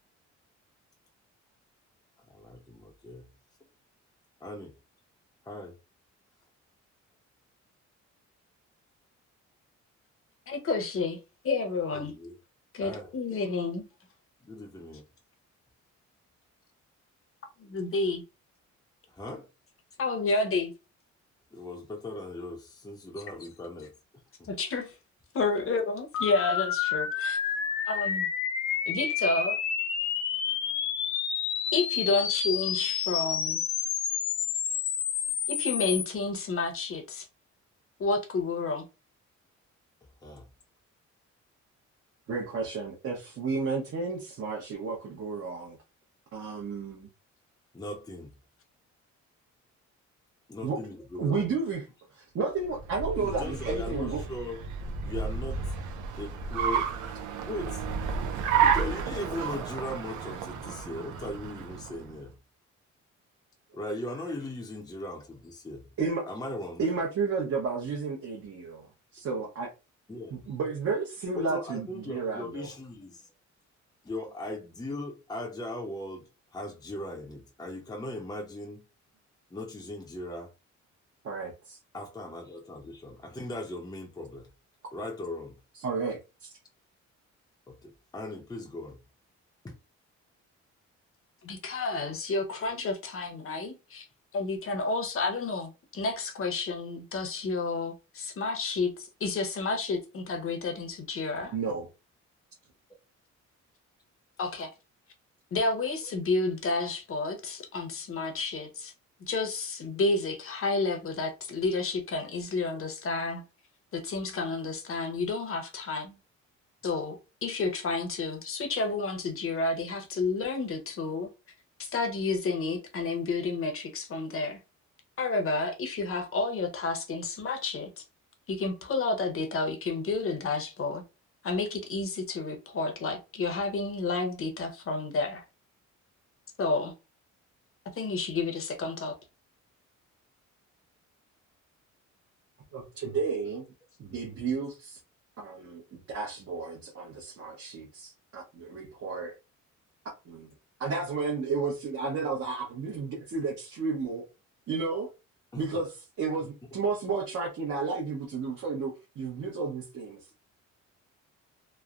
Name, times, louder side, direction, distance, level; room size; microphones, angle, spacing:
voice 1, 2.3-3.3 4.4-4.8 5.4-5.8 11.9-12.3 12.8-13.5 14.4-15.0 19.1-19.5 21.5-24.5 40.2-40.5 47.7-48.4 50.5-51.5 53.2-54.6 55.0-55.7 56.1-56.9 57.4-57.8 58.6-62.4 63.7-65.9 66.3-66.8 70.1-70.5 71.4-73.3 74.0-78.9 79.5-80.5 81.9-84.5 84.9-85.6 87.7-89.0 89.6-89.8 106.0-106.1 144.3-144.4 155.5-155.8, left 1 dB, 15° left, 0.6 m, -39 dB
voice 2, 10.5-11.2 11.4-12.1 12.7-13.9 17.6-18.2 20.0-20.7 24.4-25.0 25.3-27.4 27.9-28.3 28.9-29.6 31.7-33.6 35.5-37.3 38.0-38.9 91.4-94.1 94.3-101.5 104.4-104.7 105.5-108.9 109.3-113.4 113.9-116.2 116.8-121.3 121.8-124.6 125.2-128.0 128.5-131.0 131.4-135.4 136.6-136.9 137.9-139.1, left 3 dB, 45° left, 0.9 m, -30 dB
sound 1, 26.1-36.0, left 8 dB, 70° left, 0.6 m, -30 dB
voice 3, 42.3-45.8 46.3-47.1 50.6-50.8 51.2-51.9 52.1-54.2 66.0-66.2 66.8-68.9 69.1-69.7 70.3-72.7 81.2-81.8 85.8-86.5 101.5-101.9 142.7-143.6 144.0-145.0 145.4-149.3 150.2-150.5 150.8-154.2 154.7-155.1 155.6-160.2, right 4 dB, 55° right, 0.9 m, -32 dB
Car, 52.6-62.1, right 7 dB, 90° right, 0.5 m, -31 dB
3.2 x 2.1 x 2.4 m
cardioid pair, 90°, 30 cm